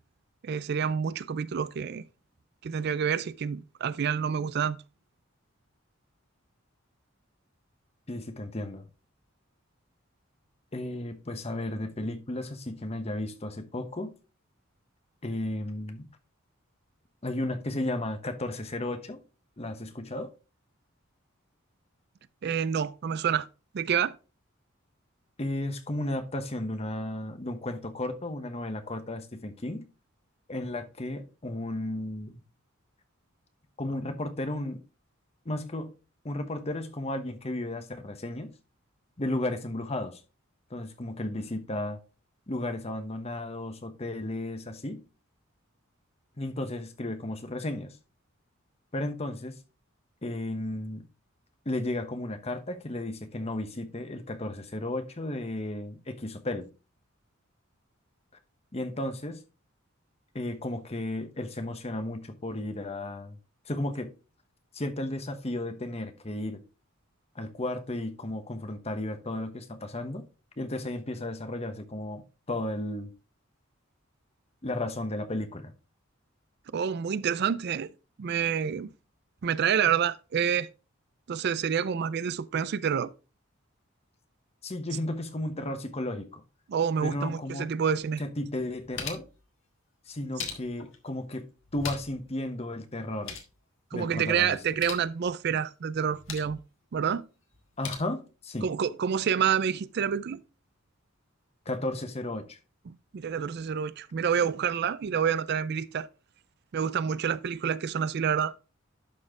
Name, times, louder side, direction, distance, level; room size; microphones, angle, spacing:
voice 1, 0.4-2.0 2.6-4.8 22.4-23.5 23.7-24.1 76.7-77.9 78.2-78.9 79.4-80.7 81.3-83.1 86.7-88.2 93.9-96.6 96.9-97.2 98.6-100.4 102.9-106.1 106.7-108.5, right 7 dB, 50° right, 0.4 m, -28 dB
voice 2, 8.1-8.9 10.7-14.1 15.2-16.1 17.2-19.2 19.6-20.3 25.4-29.9 30.5-32.4 33.8-34.8 35.4-35.9 36.2-38.5 39.2-40.2 40.7-42.0 42.5-45.0 46.4-48.0 48.9-49.6 50.2-51.1 51.6-56.7 58.7-59.4 60.3-63.4 63.7-64.1 64.7-66.6 67.3-70.2 70.6-72.2 72.5-73.1 74.6-75.7 84.6-86.4 87.0-87.7 88.2-89.3 90.1-91.5 91.7-93.4 93.9-94.6 97.8-98.7 101.7-102.6, left 1 dB, 30° left, 1.0 m, -34 dB
sound 1, 87.9-88.0 88.5-89.4 90.1-91.0 91.6-92.3 92.5-92.6 93.0-93.5 94.6-95.1 95.9-96.6 97.5-97.9, left 6 dB, 70° left, 1.8 m, -40 dB
11.5 x 4.3 x 3.7 m
head